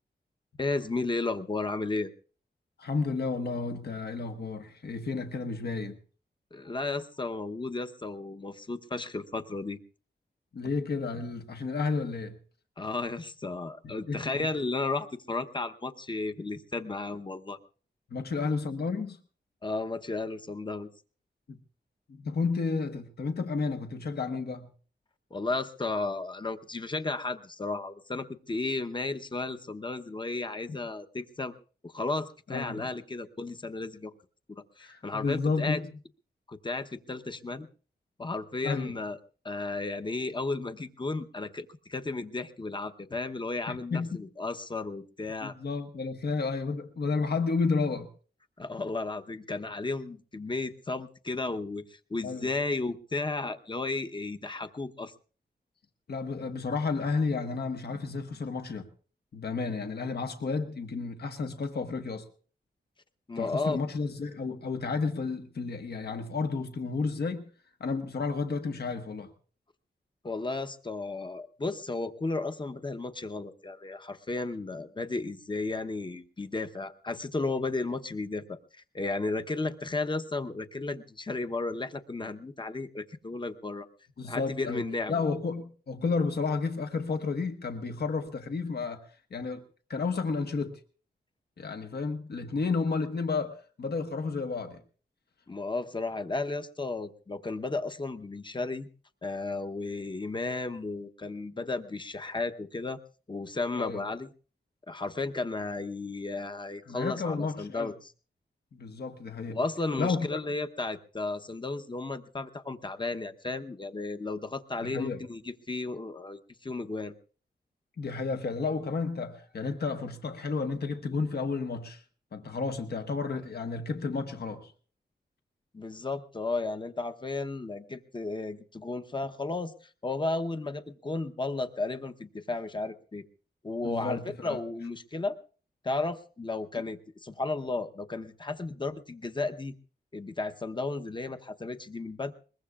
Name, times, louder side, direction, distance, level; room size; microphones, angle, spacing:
voice 1, 0.6-2.1 6.5-9.8 12.8-17.6 19.6-20.9 25.3-31.6 31.8-34.1 34.5-35.8 36.5-37.7 38.2-39.2 39.4-45.5 48.6-55.1 63.3-63.8 70.2-83.9 84.3-85.2 95.5-98.9 99.2-103.0 103.3-104.3 104.9-108.1 109.5-117.1 125.7-133.2 133.6-135.4 135.8-139.7 140.1-142.3, left 3 dB, 25° left, 0.9 m, -34 dB
voice 2, 2.8-6.0 10.5-12.4 14.1-14.4 18.1-19.2 22.1-24.7 30.7-30.8 32.5-32.9 34.8-35.9 38.6-38.9 43.7-44.2 45.4-48.1 52.2-52.5 56.1-58.9 59.3-62.3 63.4-67.5 67.8-69.3 84.2-84.8 85.1-89.0 89.3-89.6 89.9-90.8 91.6-94.8 103.8-104.0 106.9-107.9 108.7-109.6 110.0-110.4 114.8-115.2 118.0-122.0 122.3-124.7 133.8-134.6, left 4 dB, 65° left, 1.3 m, -32 dB
22.5 x 21.0 x 2.4 m
wide cardioid pair, 95°, 18 cm